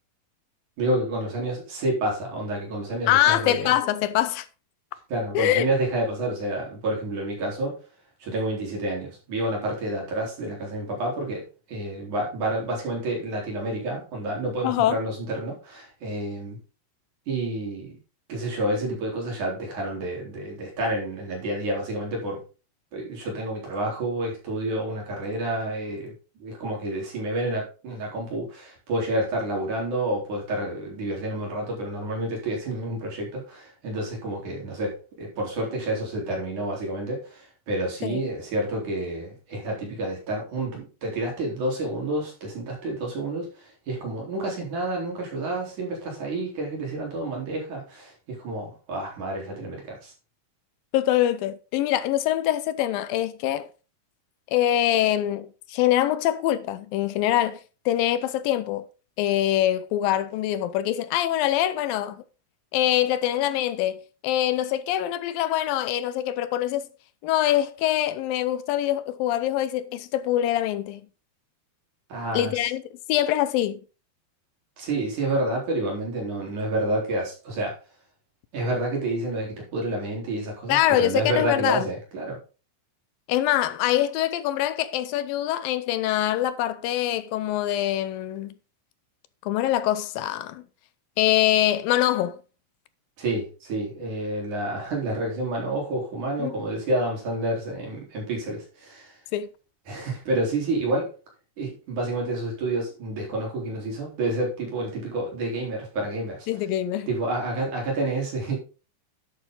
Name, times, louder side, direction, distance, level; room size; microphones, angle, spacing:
voice 1, 0.8-3.7 5.1-7.8 8.2-16.6 17.3-18.0 18.3-22.4 22.9-26.1 26.4-50.1 72.1-72.5 74.8-77.7 78.5-82.4 93.2-99.2 99.9-101.1 101.6-106.5 107.1-108.6, right 1 dB, 55° right, 5.3 m, -29 dB
voice 2, 3.1-4.5 5.3-5.7 14.6-15.0 38.0-38.2 50.9-53.7 54.5-57.6 57.9-58.9 59.2-62.2 62.7-66.9 67.2-71.0 72.3-72.8 73.1-73.8 80.7-81.9 83.3-88.5 89.4-90.6 91.2-92.4 96.4-96.5 99.3-99.5 106.5-107.1, left 13 dB, 80° left, 2.4 m, -24 dB
11.0 x 8.4 x 3.8 m
omnidirectional pair, 4.2 m